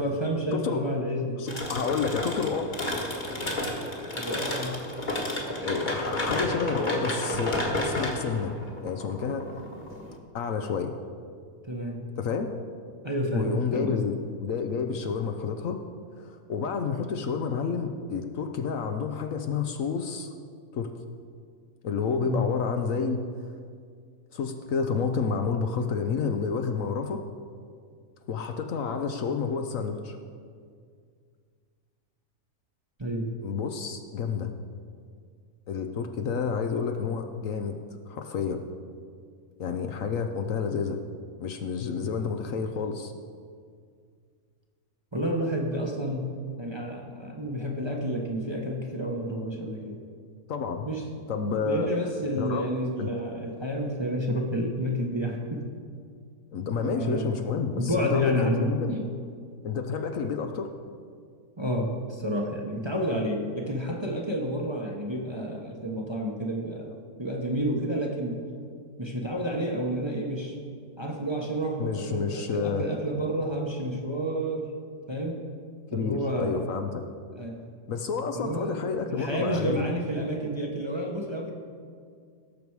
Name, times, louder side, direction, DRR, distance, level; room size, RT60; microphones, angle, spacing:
voice 1, 0.0-1.4 4.1-4.7 11.7-12.0 13.0-14.0 22.2-22.4 33.0-33.3 45.1-46.3 46.6-50.0 50.8-51.4 51.6-55.6 56.7-57.3 57.8-59.0 61.6-66.9 67.2-68.4 69.0-70.6 71.0-74.7 75.1-75.4 75.9-76.6 77.3-77.6 78.3-78.8 79.1-81.5, equal, 20° right, 0 dB, 1.0 m, -30 dB
voice 2, 1.4-2.7 5.6-8.6 8.8-9.7 10.3-10.9 12.2-12.5 13.3-15.8 16.1-20.3 20.7-20.9 21.8-23.5 24.3-27.2 28.3-30.2 33.4-34.5 35.7-37.8 38.1-38.6 39.6-41.0 41.4-43.1 50.5-50.9 51.3-51.9 52.3-52.6 53.0-53.1 56.5-58.9 59.6-60.7 66.9-67.0 71.8-72.8 75.9-77.0 77.9-79.9, left 5 dB, 65° left, 6 dB, 1.0 m, -30 dB
sound 1, 1.5-10.2, left 1 dB, 30° left, 1.6 m, -31 dB
17.0 x 6.9 x 4.7 m, 2.1 s
omnidirectional pair, 1.6 m